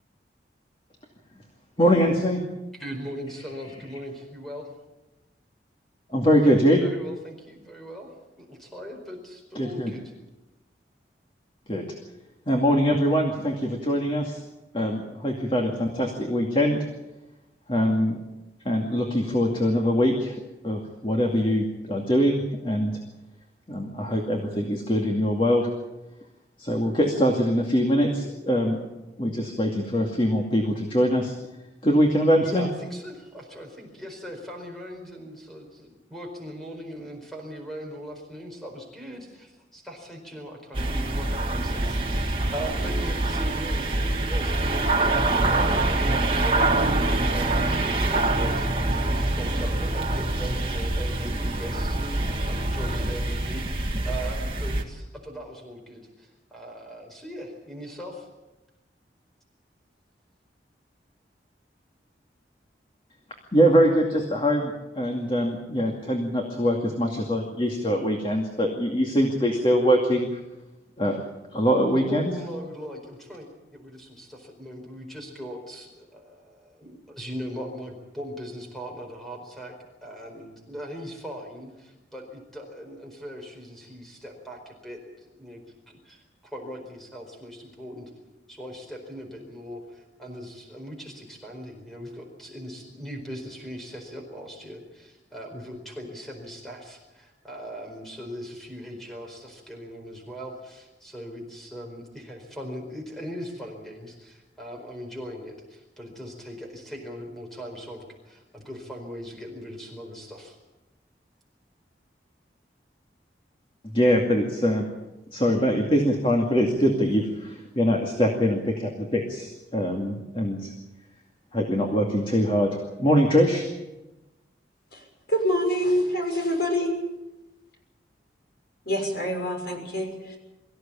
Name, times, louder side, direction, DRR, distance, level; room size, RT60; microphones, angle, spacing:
voice 1, 1.8-2.4 6.1-6.8 9.6-9.9 11.7-11.8 12.5-14.4 14.7-16.8 17.7-18.2 18.6-22.9 23.7-25.7 26.6-28.9 29.2-31.3 31.8-32.6 63.5-70.3 71.0-71.2 71.5-72.3 113.9-114.8 115.3-120.7 121.5-122.7 123.0-123.6, equal, 30° left, 1 dB, 2.3 m, -23 dB
voice 2, 2.8-4.7 6.4-8.1 8.4-10.1 32.4-46.1 46.3-52.2 52.5-58.3 71.9-79.7 80.0-85.6 85.9-88.1 88.5-110.6, equal, ahead, 2 dB, 4.5 m, -40 dB
sound 1, 40.7-54.8, right 2 dB, 30° right, 2.2 m, -25 dB
voice 3, 125.3-126.9 128.8-130.4, equal, 60° left, 2 dB, 6.4 m, -26 dB
23.5 x 15.0 x 8.8 m, 1.0 s
head